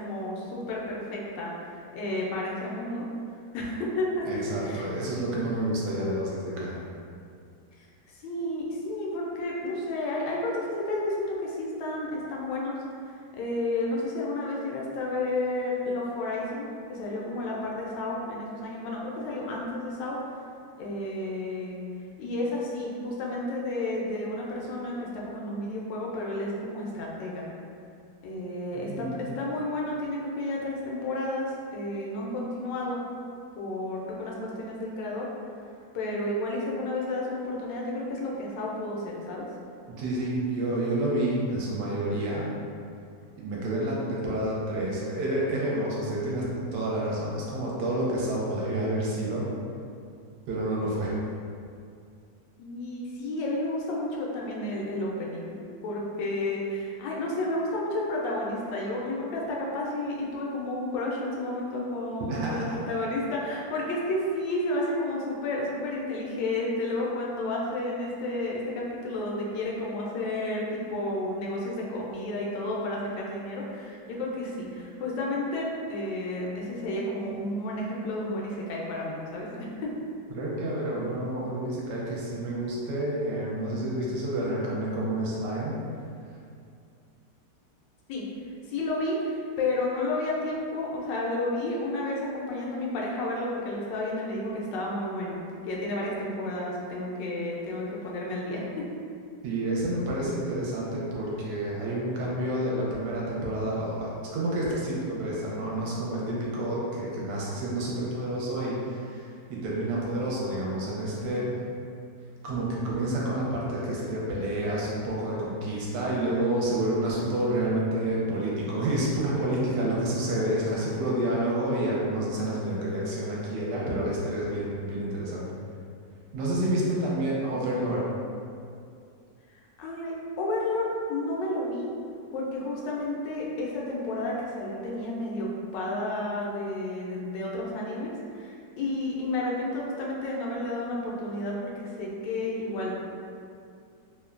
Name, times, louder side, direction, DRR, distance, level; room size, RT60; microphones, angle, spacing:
voice 1, 0.0-3.1 3.5-4.2 4.6-4.9 7.8-7.9 8.2-12.8 13.4-20.2 20.8-21.8 22.2-27.5 28.2-33.0 33.6-35.3 35.9-39.5 52.6-55.5 55.8-79.9 88.1-88.2 88.7-98.8 129.5-131.9 132.3-143.1, left 2 dB, 90° left, -3 dB, 1.2 m, -31 dB
voice 2, 4.3-6.8 28.7-29.1 40.0-42.5 43.4-49.4 50.5-51.1 62.3-62.8 80.4-85.8 99.4-111.5 112.4-125.5 126.3-128.0, right 1 dB, 85° right, -5 dB, 1.2 m, -29 dB
3.1 x 2.1 x 2.4 m, 2.4 s
omnidirectional pair, 1.9 m